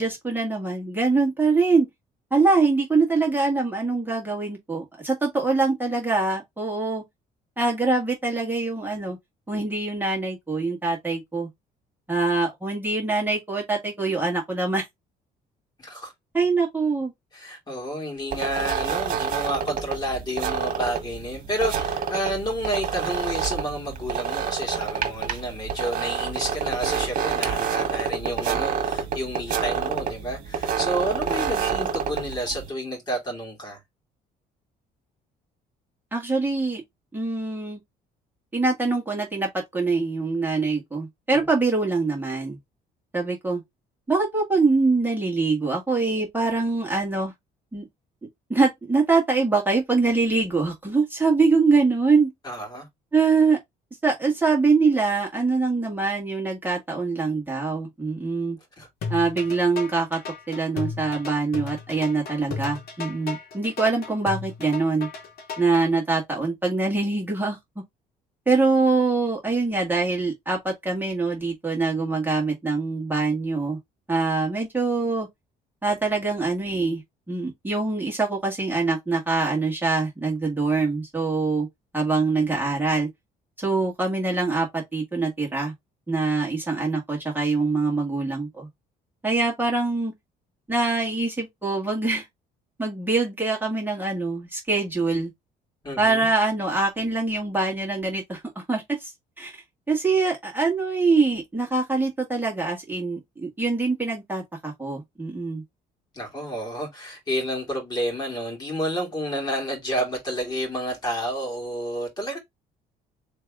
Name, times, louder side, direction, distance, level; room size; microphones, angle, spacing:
voice 1, 0.0-1.9 2.3-7.0 7.6-9.2 9.5-11.5 12.1-14.9 16.3-17.1 36.1-36.8 37.1-37.8 38.5-42.6 43.1-43.6 44.1-47.3 47.7-47.8 48.5-52.3 53.1-53.6 54.0-58.6 59.1-60.2 60.5-65.1 65.6-67.8 68.5-73.8 74.1-75.3 75.8-77.0 77.3-81.7 81.9-83.1 83.6-85.7 86.1-88.7 89.2-90.1 90.7-92.3 92.8-95.3 96.0-99.1 99.4-105.6, right 3 dB, 10° right, 1.8 m, -24 dB
voice 2, 15.8-16.1 17.3-33.8 41.3-41.5 52.4-52.9 58.8-58.9 95.8-96.3 106.1-112.4, equal, 25° left, 2.6 m, -30 dB
sound 1, 18.3-32.7, right 7 dB, 55° right, 1.4 m, -28 dB
sound 2, 59.0-65.8, left 5 dB, 65° left, 1.7 m, -34 dB
3.5 x 3.3 x 3.5 m
cardioid pair, 110°, 17 cm